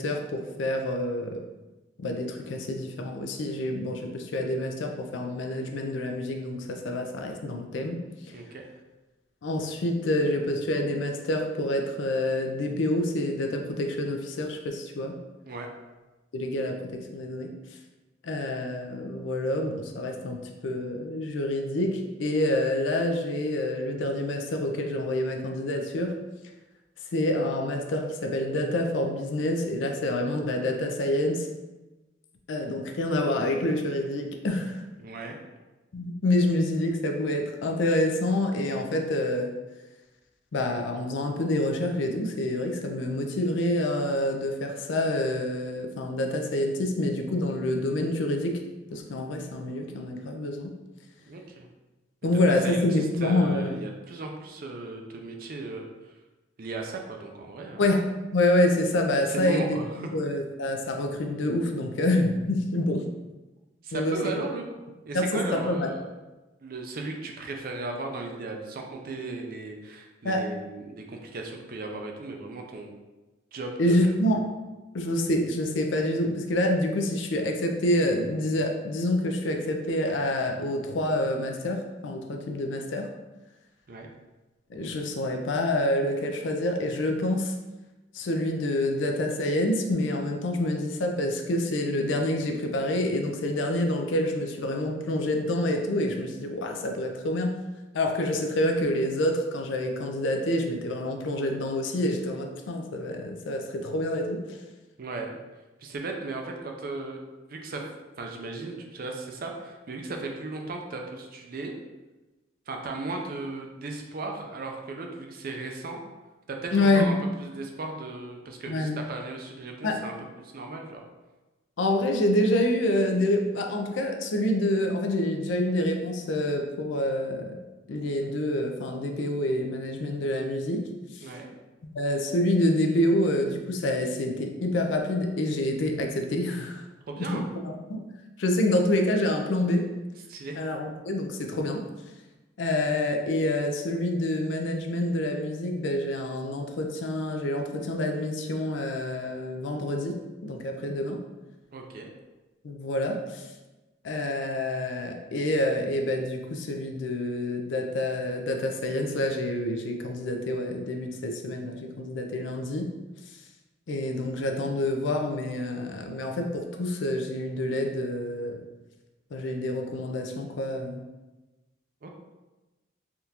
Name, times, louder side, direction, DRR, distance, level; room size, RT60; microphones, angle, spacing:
voice 1, 0.0-1.4 2.0-8.0 9.4-15.1 16.3-17.5 18.2-26.1 27.1-31.5 32.5-34.8 35.9-39.5 40.5-48.6 48.9-50.7 52.2-53.7 57.8-63.0 63.9-64.5 65.1-65.9 70.2-70.5 73.8-74.5 74.9-83.1 84.7-87.5 88.1-97.5 97.9-104.6 116.7-117.1 118.7-119.0 119.8-120.0 121.8-127.5 127.9-131.3 131.8-136.8 137.2-138.0 138.4-139.9 140.6-141.9 142.6-151.2 152.6-153.5 154.0-162.9 163.9-168.6 169.3-171.1, left 1 dB, 75° left, 4 dB, 0.4 m, -27 dB
voice 2, 8.3-8.6 15.5-15.7 35.0-35.4 51.3-51.7 52.5-56.1 56.6-57.8 59.3-60.1 63.8-64.6 65.1-66.1 66.6-72.9 73.5-74.1 83.9-84.1 105.0-105.4 105.8-107.2 107.5-107.8 108.2-111.8 112.7-116.0 116.5-121.0 131.2-131.5 137.1-137.5 140.3-140.6 151.7-152.1 172.0-172.1, right 3 dB, 50° right, 2 dB, 0.4 m, -36 dB
3.6 x 2.4 x 2.8 m, 1.1 s
head